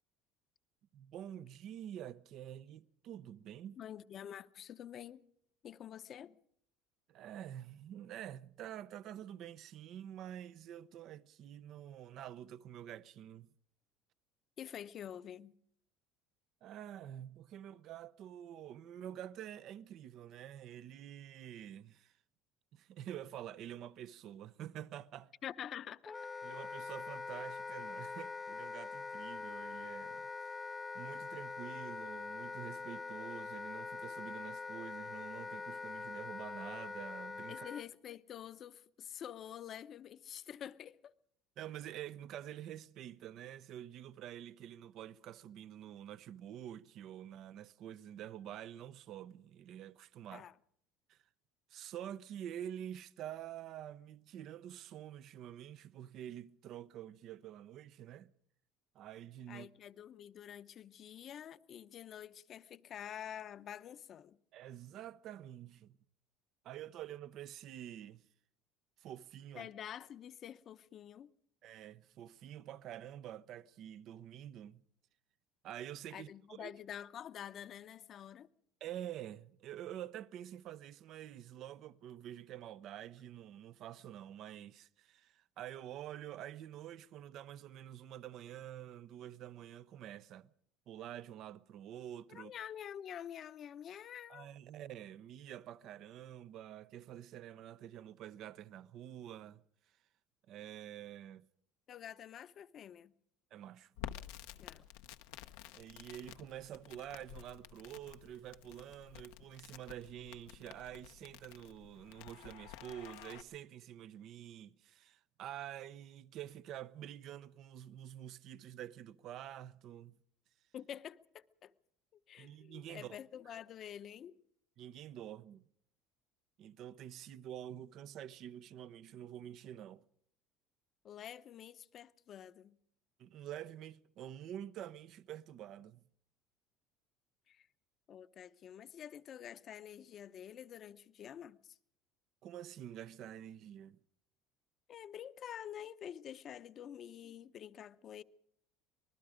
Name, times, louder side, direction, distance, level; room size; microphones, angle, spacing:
voice 1, 0.9-3.8 7.1-13.5 16.6-22.1 22.7-25.3 26.4-30.3 30.9-37.7 41.6-50.5 51.1-51.2 51.7-58.3 58.9-59.7 64.5-66.0 66.6-68.2 69.0-69.7 71.6-74.8 75.6-76.3 76.6-76.7 78.8-90.5 90.9-92.5 94.3-99.6 100.5-101.4 103.5-103.9 105.7-120.2 122.4-123.2 124.8-125.7 126.6-130.1 133.2-136.0 142.4-144.0, right 11 dB, 55° right, 0.8 m, -48 dB
voice 2, 3.8-5.2 5.6-6.4 14.6-15.5 25.4-26.2 37.5-41.1 50.3-50.6 59.5-64.4 69.5-71.3 76.1-78.5 92.3-94.5 101.9-103.1 104.6-104.8 120.7-121.7 122.1-124.4 131.0-132.8 137.5-137.7 138.1-141.8 144.9-148.2, left 9 dB, 45° left, 0.8 m, -48 dB
Wind instrument woodwind instrument, 26.0-37.9, left 4 dB, 20° left, 1.0 m, -44 dB
Crackle, 104.0-113.4, left 12 dB, 90° left, 1.0 m, -51 dB
26.0 x 20.0 x 5.1 m
cardioid pair, 125°, 0 cm